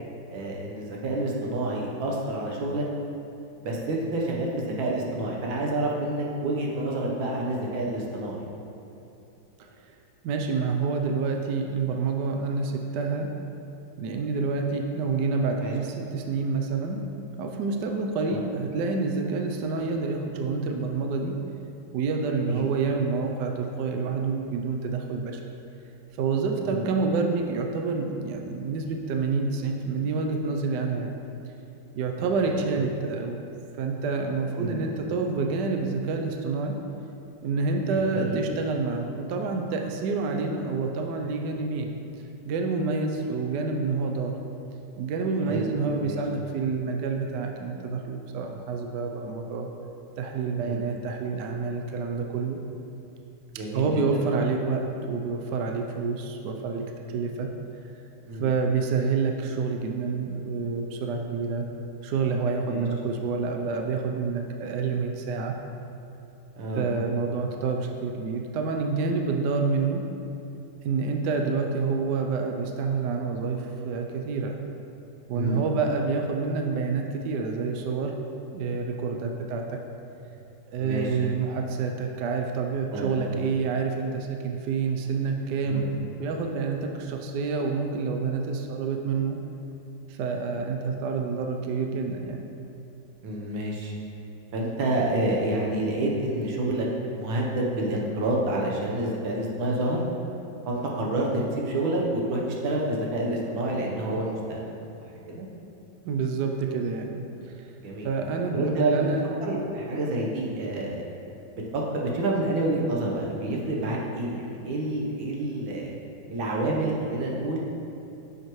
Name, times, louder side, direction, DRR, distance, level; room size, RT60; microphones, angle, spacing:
voice 1, 0.3-2.8 3.6-8.4 15.6-15.7 18.3-18.4 22.4-22.6 26.6-26.9 32.2-32.5 34.6-35.2 37.9-38.4 45.5-45.7 46.0-46.2 50.6-50.8 53.5-54.2 58.3-58.5 62.6-62.8 66.6-67.0 75.3-75.6 80.8-81.3 82.9-83.3 85.6-86.0 93.2-93.9 94.5-96.9 97.1-100.1 100.7-104.7 105.3-105.5 107.8-108.1 108.5-109.1 109.4-111.0 111.5-116.0 116.3-117.6, right 1 dB, 85° right, -2 dB, 1.9 m, -28 dB
voice 2, 10.2-13.3 14.0-17.0 17.4-21.4 21.9-25.4 26.2-31.1 32.0-33.4 33.8-36.8 37.4-41.9 42.4-44.4 45.0-49.7 50.2-52.6 53.7-57.5 58.4-61.7 62.0-65.5 66.7-70.1 70.8-74.6 75.3-78.2 78.5-79.8 80.7-85.9 86.2-89.4 90.1-92.4 106.0-107.7 108.0-109.3, right 4 dB, 70° right, 3 dB, 1.1 m, -28 dB
9.6 x 6.5 x 3.1 m, 2.8 s
omnidirectional pair, 2.1 m